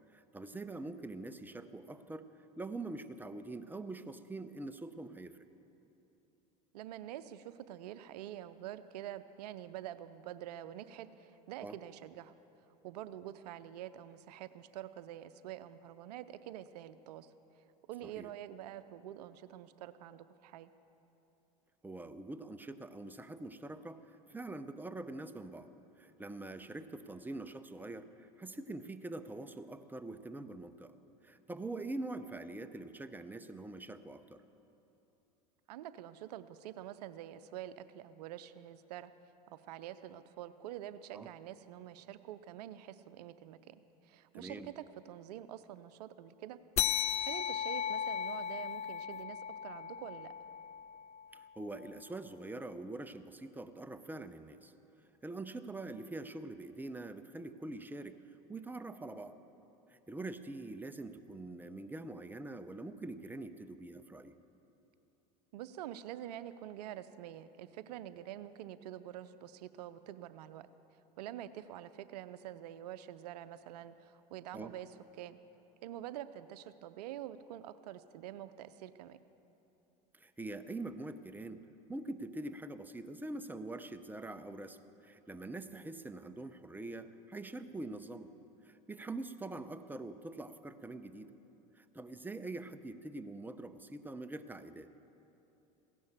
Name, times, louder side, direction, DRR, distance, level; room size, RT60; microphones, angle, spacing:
voice 1, 0.1-2.3 2.6-5.5 11.6-11.8 18.2-18.3 21.8-25.7 26.0-30.9 31.2-34.4 41.1-41.3 44.3-44.7 51.3-54.7 55.2-58.2 58.5-59.4 59.9-64.4 74.5-74.7 80.1-81.6 81.9-88.3 88.6-91.3 91.7-94.9, right 2 dB, 10° right, 10 dB, 0.8 m, -44 dB
voice 2, 6.7-12.3 12.8-17.3 17.9-20.7 35.7-39.1 39.5-46.6 46.8-50.3 65.5-70.7 71.2-74.9 75.2-75.4 75.8-79.2, right 12 dB, 80° right, 13 dB, 0.6 m, -46 dB
sound 1, 46.8-51.7, left 9 dB, 35° left, 0.4 m, -36 dB
16.5 x 11.0 x 7.3 m, 3.0 s
hypercardioid pair, 90°, 20 cm